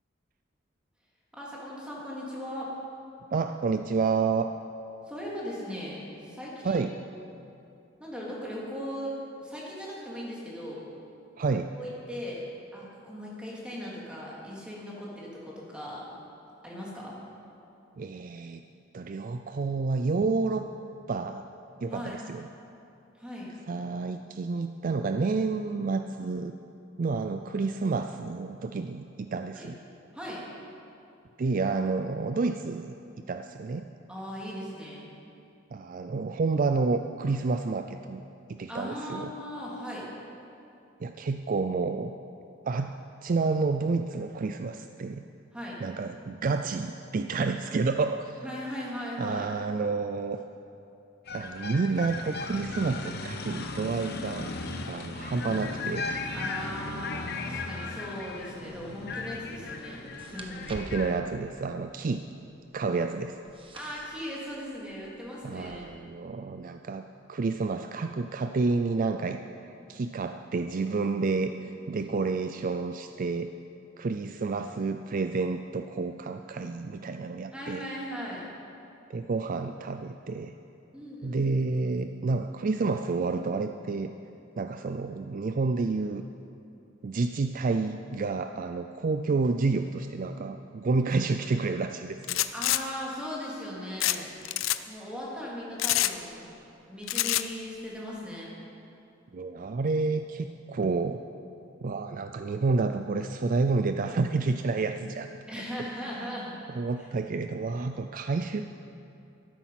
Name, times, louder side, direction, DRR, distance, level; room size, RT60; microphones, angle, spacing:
voice 1, 1.3-2.7 5.1-6.8 8.0-9.1 9.4-10.8 11.8-12.4 12.7-16.1 16.6-17.1 21.9-22.2 23.1-23.5 29.5-29.7 30.1-30.5 34.1-35.1 38.7-40.1 45.5-45.8 48.4-49.5 56.3-60.7 63.7-66.0 71.9-72.1 77.5-78.4 80.9-81.5 92.5-94.3 94.8-96.5 96.9-98.5 105.5-106.5, equal, 5° right, -6 dB, 3.1 m, -38 dB
voice 2, 3.3-4.5 6.6-6.9 11.4-11.7 18.0-18.6 18.9-20.7 21.1-21.5 21.8-22.4 23.7-26.5 27.0-29.8 31.4-32.9 33.3-33.9 35.7-38.2 38.5-39.3 41.0-42.1 42.7-43.0 43.2-45.2 45.8-48.4 49.2-50.4 51.3-54.5 54.8-56.1 60.7-62.2 62.7-63.4 65.4-67.0 67.3-69.4 69.9-73.5 74.0-77.8 79.1-80.5 81.2-84.1 84.6-86.2 87.0-92.4 99.3-101.2 101.8-105.3 106.7-108.6, right 4 dB, 45° right, 8 dB, 0.4 m, -29 dB
sound 1, 51.3-61.2, left 3 dB, 55° left, 1.1 m, -36 dB
sound 2, 58.6-65.8, right 1 dB, 25° right, 1.2 m, -50 dB
sound 3, 92.2-92.8 94.0-94.2 94.4-94.8 95.8-96.1 97.1-97.5, left 14 dB, 80° left, 0.5 m, -26 dB
13.5 x 12.5 x 5.9 m, 2.7 s
head